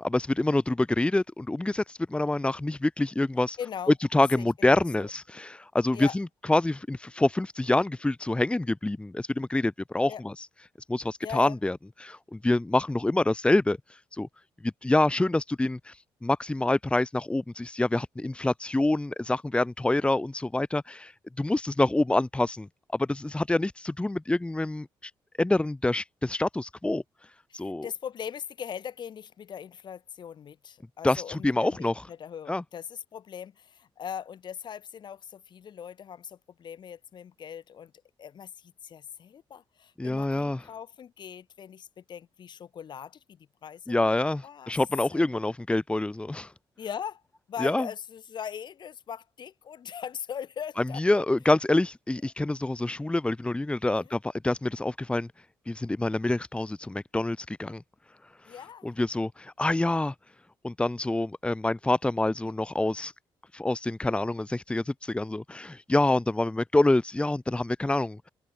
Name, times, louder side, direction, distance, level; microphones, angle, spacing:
voice 1, 0.0-3.6 4.1-10.5 10.9-13.8 14.1-14.3 14.6-21.1 21.4-22.7 22.9-25.1 25.4-27.0 27.5-27.9 31.0-31.9 32.5-32.6 40.0-40.6 43.9-46.5 47.6-47.9 50.8-55.3 55.7-57.8 58.8-60.1 60.6-63.1 63.5-68.3, left 2 dB, 10° left, 1.8 m, -26 dB
voice 2, 3.6-3.9 4.4-5.1 5.9-6.2 10.1-10.2 11.2-11.6 27.5-37.9 38.2-44.1 44.4-44.7 45.1-45.3 46.8-47.2 47.5-51.2 54.0-54.1 58.4-58.9 66.0-66.2, left 8 dB, 55° left, 4.0 m, -40 dB
cardioid pair, 105°, 9 cm